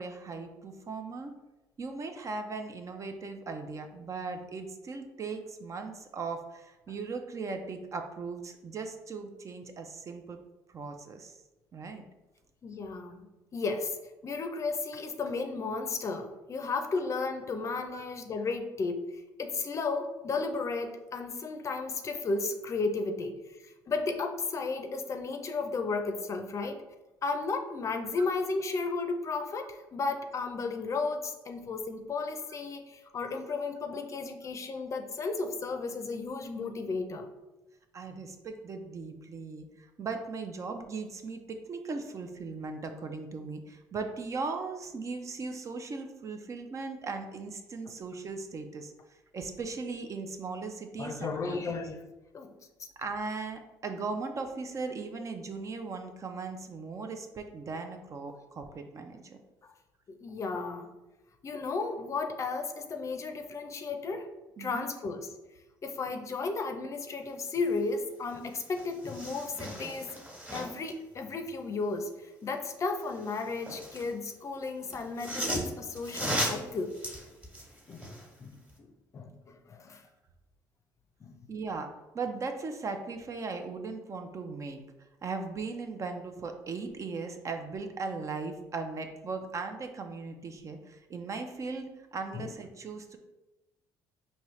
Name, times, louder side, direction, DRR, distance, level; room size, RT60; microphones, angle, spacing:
voice 1, 0.0-1.3 1.8-10.4 10.7-11.4 11.7-12.0 17.9-18.0 37.9-51.8 53.0-59.4 64.6-64.9 81.5-84.8 85.2-93.2, right 4 dB, 40° right, 6 dB, 0.5 m, -38 dB
voice 2, 12.6-13.3 13.5-13.9 14.2-23.4 23.6-26.8 27.2-37.3 51.0-52.1 52.3-52.5 52.8-52.9 60.2-60.9 61.4-64.3 64.6-65.3 65.8-70.1 70.5-72.1 72.4-76.9 77.9-78.0 78.4-78.5 78.8-78.9 79.1-80.0 81.2-81.4 92.3-92.5, left 4 dB, 40° left, 6 dB, 0.5 m, -34 dB
sound 1, 68.3-68.4 68.7-70.9 73.1-74.1 74.9-78.3 78.7-78.8, equal, 15° right, 1.3 m, -36 dB
4.5 x 2.7 x 3.1 m, 1.0 s
supercardioid pair, 75°, 8 cm